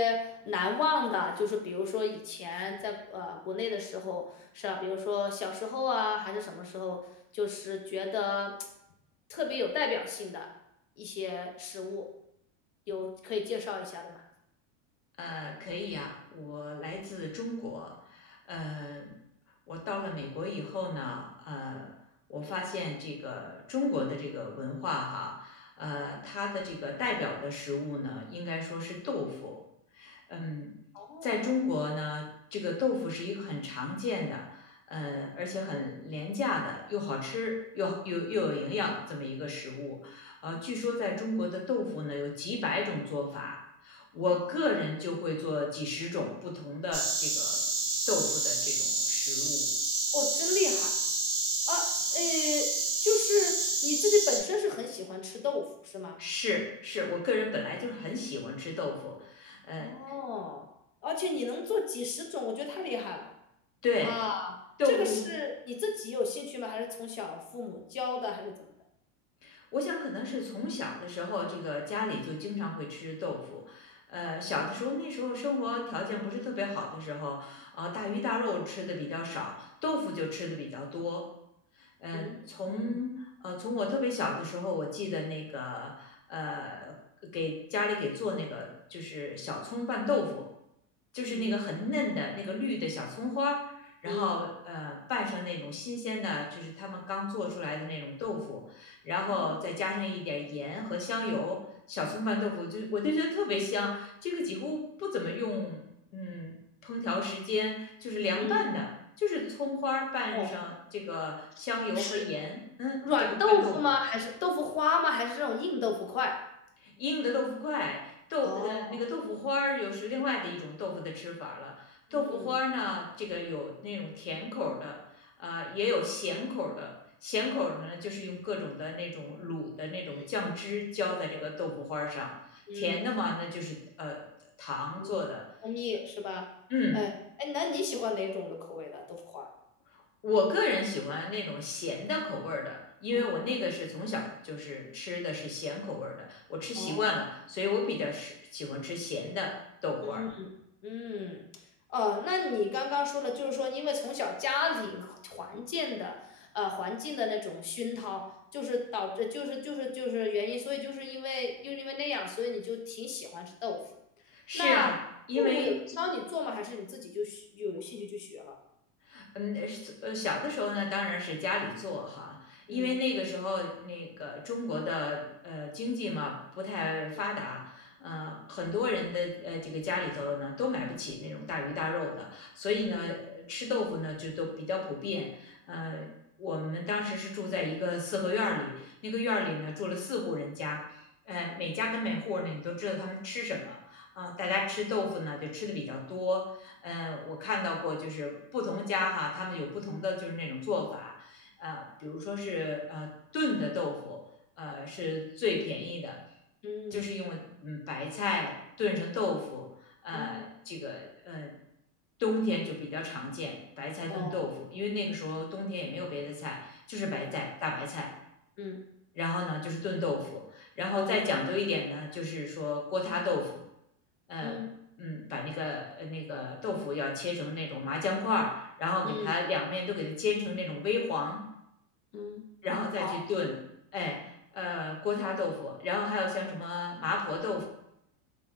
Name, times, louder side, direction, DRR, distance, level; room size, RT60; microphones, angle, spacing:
voice 1, 0.0-7.1 7.3-8.5 9.3-10.5 11.0-12.1 12.9-14.2 30.9-31.4 50.1-51.0 51.7-52.8 53.0-56.2 59.8-60.7 61.0-63.3 64.0-64.6 64.9-68.7 82.1-82.4 82.7-83.0 91.3-91.6 94.0-94.3 99.4-99.6 108.4-108.6 110.3-110.5 112.0-112.2 113.0-116.4 118.4-119.0 122.1-122.5 128.3-128.4 130.1-130.2 132.7-133.0 135.0-135.2 135.6-136.5 136.9-137.1 137.4-139.5 143.1-143.5 146.8-147.1 150.0-150.5 150.8-151.4 151.9-163.8 164.5-164.9 165.4-168.6 172.7-172.9 182.9-183.1 206.6-207.0 210.1-210.4 214.1-214.4 217.2-217.3 218.6-218.8 220.9-221.2 224.4-224.7 229.0-229.3 232.1-232.5 233.0-233.2, left 5 dB, 45° left, 3 dB, 0.4 m, -33 dB
voice 2, 15.2-19.1 19.7-21.9 22.3-29.6 30.0-30.7 31.2-43.6 43.8-47.6 48.1-49.7 56.2-59.9 63.8-64.1 64.8-65.3 69.4-81.3 81.8-86.9 87.2-90.5 91.1-101.6 101.9-105.9 106.1-106.6 106.8-108.9 109.2-113.0 113.5-113.7 116.8-126.9 127.2-134.2 134.6-135.4 136.7-137.0 140.2-149.5 149.8-150.3 164.3-165.0 165.3-165.7 169.1-186.1 186.4-204.2 204.6-206.2 206.9-211.5 212.2-218.1 219.1-223.6 224.3-224.6 225.0-231.4 232.6-233.6 233.9-237.6, left 4 dB, 80° left, 1 dB, 0.9 m, -33 dB
Insect, 46.9-54.4, right 2 dB, 30° right, 0.6 m, -29 dB
5.2 x 2.1 x 2.3 m, 0.77 s
supercardioid pair, 180°, 38 cm